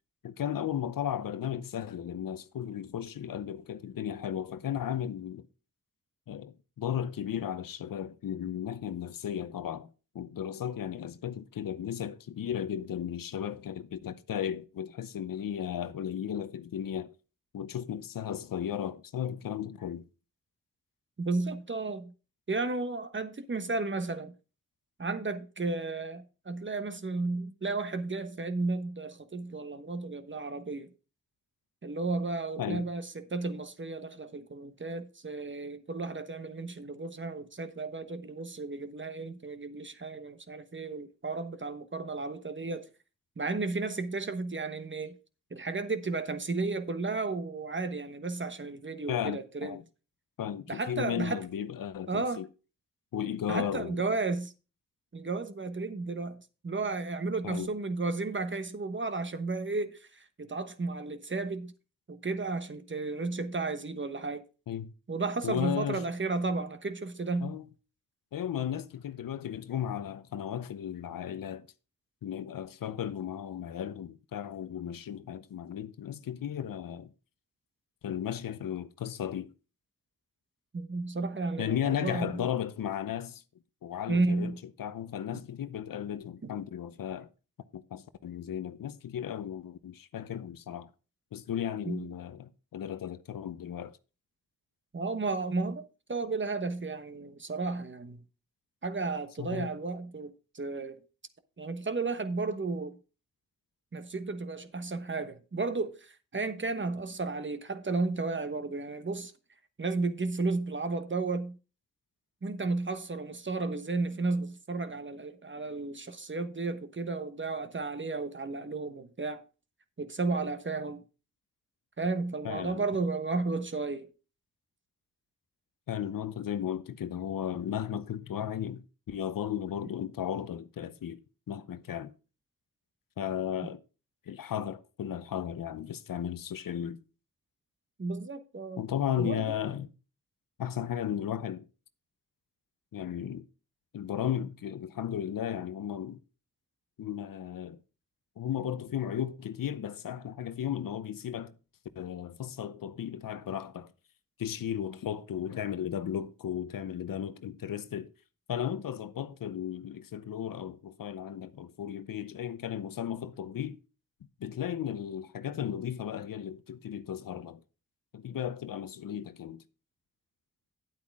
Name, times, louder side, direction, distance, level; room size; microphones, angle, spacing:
voice 1, 0.2-5.5 6.3-9.9 10.1-17.1 17.5-20.0 32.6-32.9 49.1-49.8 50.4-52.5 53.1-54.0 57.4-57.7 64.7-64.9 65.4-66.0 67.4-67.7 68.3-71.7 72.2-77.1 78.0-79.5 81.6-83.4 83.8-84.5 84.8-87.3 87.7-90.9 91.3-94.0 99.4-99.7 122.4-122.8 125.9-131.2 131.5-132.1 133.2-133.8 134.3-137.0 138.8-139.9 140.6-141.6 142.9-143.5 143.9-146.2 147.0-147.8 148.4-151.5 152.0-153.9 154.4-158.1 158.5-163.8 164.4-167.6 168.1-169.6, left 9 dB, 75° left, 0.7 m, -35 dB
voice 2, 21.2-22.1 22.5-24.3 25.0-30.9 31.8-42.9 43.4-45.2 45.5-49.8 50.7-51.4 52.1-52.4 53.5-54.5 55.1-61.7 62.1-64.4 65.1-67.6 80.7-82.5 84.1-84.6 91.9-92.1 94.9-98.2 98.8-101.0 101.6-103.0 103.9-109.3 109.8-111.6 112.4-119.4 120.0-121.0 122.0-124.1 138.0-138.8 139.2-139.5, right 3 dB, 35° right, 1.1 m, -33 dB
9.3 x 8.6 x 3.6 m
cardioid pair, 45°, 33 cm